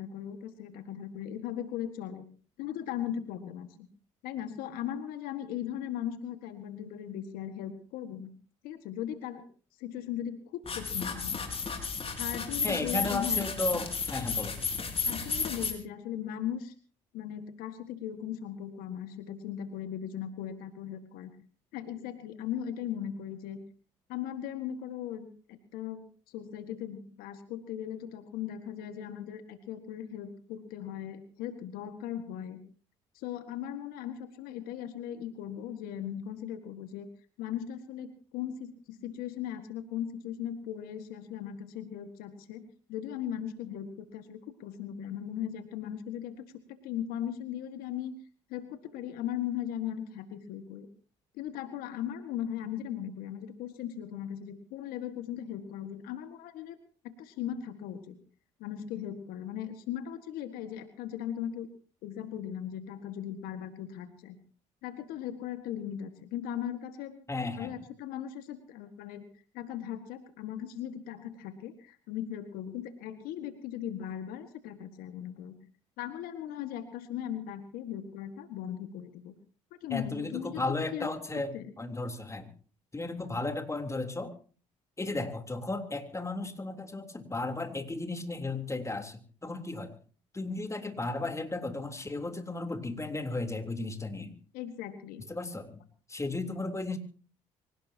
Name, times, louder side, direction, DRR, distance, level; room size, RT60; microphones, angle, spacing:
voice 1, 0.0-2.2 2.6-3.7 4.2-8.3 8.6-9.4 9.8-11.4 12.2-13.5 15.1-16.7 17.1-21.3 21.7-23.6 24.1-32.6 33.2-37.1 37.4-48.1 48.5-50.9 51.3-56.8 57.0-58.2 58.6-61.7 62.0-64.4 64.8-67.1 67.6-69.3 69.5-75.5 76.0-79.3 79.8-81.7 94.5-95.3, left 10 dB, 80° left, 9 dB, 1.8 m, -38 dB
sound 1, 10.7-15.7, left 5 dB, 40° left, 5.0 m, -33 dB
voice 2, 12.6-14.6 67.3-67.8 79.9-82.5 82.9-84.3 85.0-90.0 90.3-94.3 95.3-95.8 96.1-97.0, left 2 dB, 20° left, 6 dB, 3.5 m, -34 dB
25.0 x 18.5 x 2.9 m, 0.40 s
hypercardioid pair, 55°, 15 cm